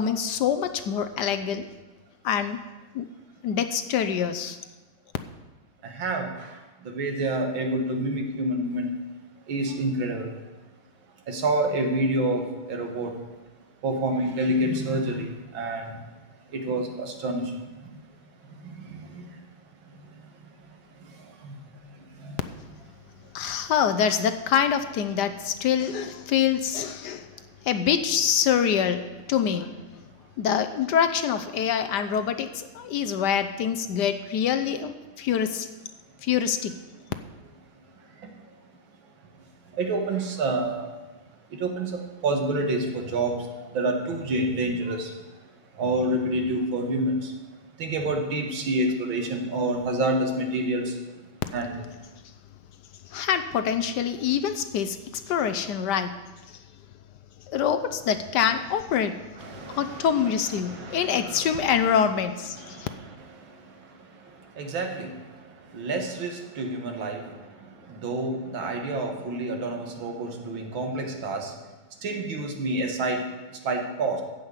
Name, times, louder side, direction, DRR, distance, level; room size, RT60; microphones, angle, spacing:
voice 1, 0.0-1.7 2.2-2.6 2.9-3.1 3.4-4.6 23.3-27.3 27.6-29.0 29.3-30.0 30.4-35.7 36.2-36.7 53.0-56.1 56.5-56.6 57.5-62.9, left 8 dB, 70° left, 10 dB, 1.1 m, -25 dB
voice 2, 7.0-8.9 9.5-10.3 11.3-12.4 12.7-13.1 13.8-15.3 15.5-15.8 16.6-17.4 19.1-19.2 22.2-22.4 39.8-40.9 41.6-41.9 42.2-43.3 43.7-45.1 45.8-47.1 47.8-50.9 51.5-51.7 59.4-60.3 60.6-61.7 64.6-65.1 65.7-67.2 68.0-71.5 72.0-73.2 73.7-74.2, right 2 dB, 70° right, 3 dB, 2.3 m, -27 dB
14.5 x 5.6 x 8.2 m, 1.1 s
omnidirectional pair, 2.2 m